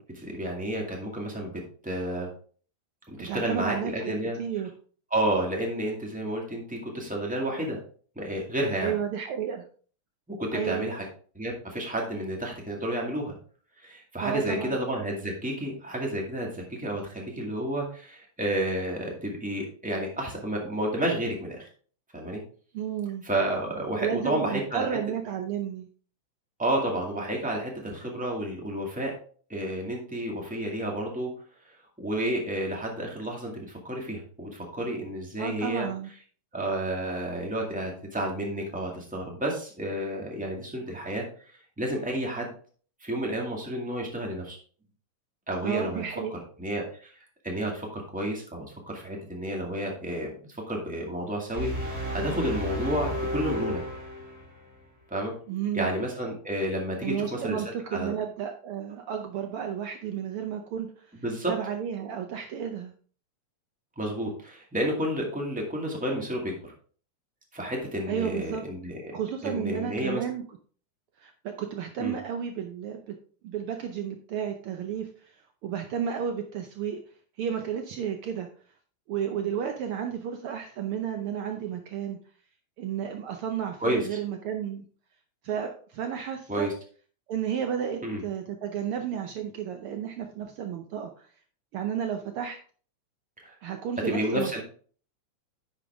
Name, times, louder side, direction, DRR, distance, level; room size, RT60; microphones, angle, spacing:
voice 1, 0.1-2.3 3.1-4.4 5.1-7.8 8.1-8.9 10.3-11.1 11.3-13.3 13.8-21.6 22.1-22.4 23.2-25.0 26.6-29.1 29.5-31.3 32.0-35.9 36.5-41.2 41.8-42.5 43.0-44.6 45.5-46.0 46.3-47.1 47.4-50.3 50.7-53.8 55.1-55.3 55.7-58.1 61.2-61.5 63.9-66.7 67.5-69.1 69.4-70.2 72.0-72.1 83.8-84.1 86.5-86.7 88.0-88.2 93.4-93.6 94.0-94.6, right 1 dB, 5° right, -1 dB, 1.5 m, -31 dB
voice 2, 3.2-4.7 8.8-9.6 10.5-10.9 14.2-14.8 22.7-23.2 24.0-25.9 35.4-36.1 45.6-46.3 55.5-55.9 57.0-61.1 61.5-62.9 68.1-68.6 69.1-70.4 71.2-73.1 73.4-75.3 75.6-77.0 77.4-78.5 79.1-82.2 82.8-84.8 85.4-86.7 87.3-91.3 91.7-92.6 93.6-94.6, right 8 dB, 85° right, 5 dB, 1.2 m, -32 dB
sound 1, 51.5-54.7, equal, 20° right, 3.4 m, -32 dB
10.0 x 5.8 x 3.5 m, 0.44 s
omnidirectional pair, 3.4 m